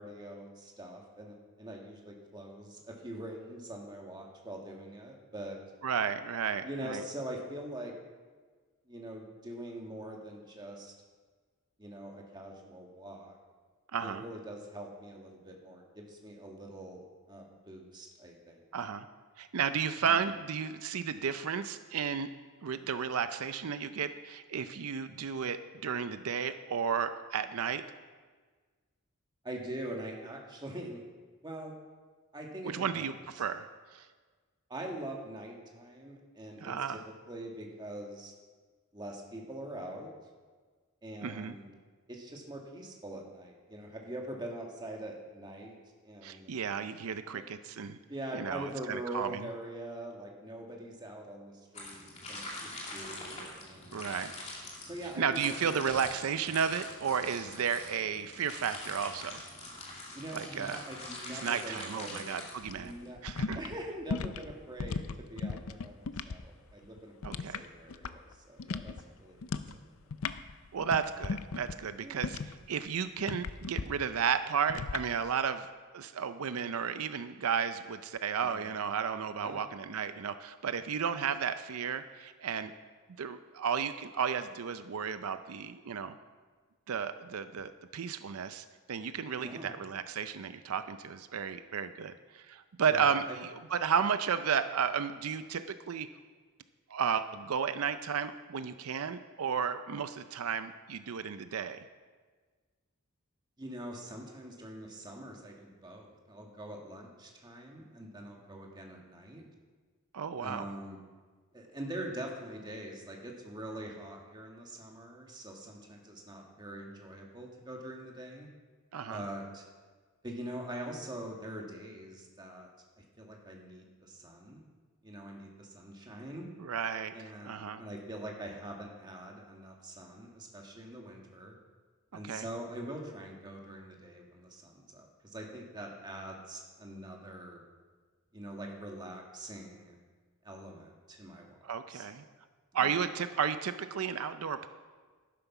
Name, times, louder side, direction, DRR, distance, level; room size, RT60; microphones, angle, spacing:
voice 1, 0.0-5.6 6.6-8.0 8.9-10.9 11.8-13.4 14.0-18.6 20.0-20.2 29.4-31.0 31.4-31.7 32.3-33.1 34.7-38.3 38.9-40.1 41.0-41.7 42.1-45.8 46.0-46.5 47.3-47.4 48.1-54.0 54.8-56.0 60.1-62.3 62.7-63.2 63.5-69.4 69.7-69.8 72.0-72.3 78.3-78.7 79.4-79.6 89.3-89.7 92.9-93.4 103.6-109.4 110.4-111.0 111.5-118.5 119.1-119.6 120.2-122.7 123.0-124.6 125.0-126.5 127.1-131.5 132.1-137.6 138.3-139.9 140.4-142.1 142.7-142.9, right 1 dB, 20° right, 0 dB, 1.7 m, -44 dB
voice 2, 5.8-7.0 13.9-14.2 18.7-19.0 19.4-22.3 22.6-25.6 25.8-27.8 32.6-33.7 33.9-34.1 36.6-37.0 41.2-41.5 46.2-48.0 48.4-49.5 53.9-54.3 55.2-59.4 60.3-60.8 61.4-62.9 63.2-63.6 67.2-67.6 70.7-72.4 72.7-75.7 75.9-82.7 83.2-86.1 86.9-93.3 93.7-96.1 96.9-101.8 110.1-110.7 118.9-119.2 126.6-127.1 127.4-127.8 132.3-132.4 141.6-142.2 142.7-144.7, right 7 dB, 85° right, 11 dB, 0.5 m, -33 dB
sound 1, 51.7-63.1, left 2 dB, 30° left, 2.7 m, -45 dB
sound 2, 62.6-66.4 66.7-68.3 68.6-69.0 69.4-69.7 70.0-72.7 73.2-73.9 74.7-75.0, left 4 dB, 70° left, 0.5 m, -36 dB
11.5 x 9.6 x 5.9 m, 1.4 s
head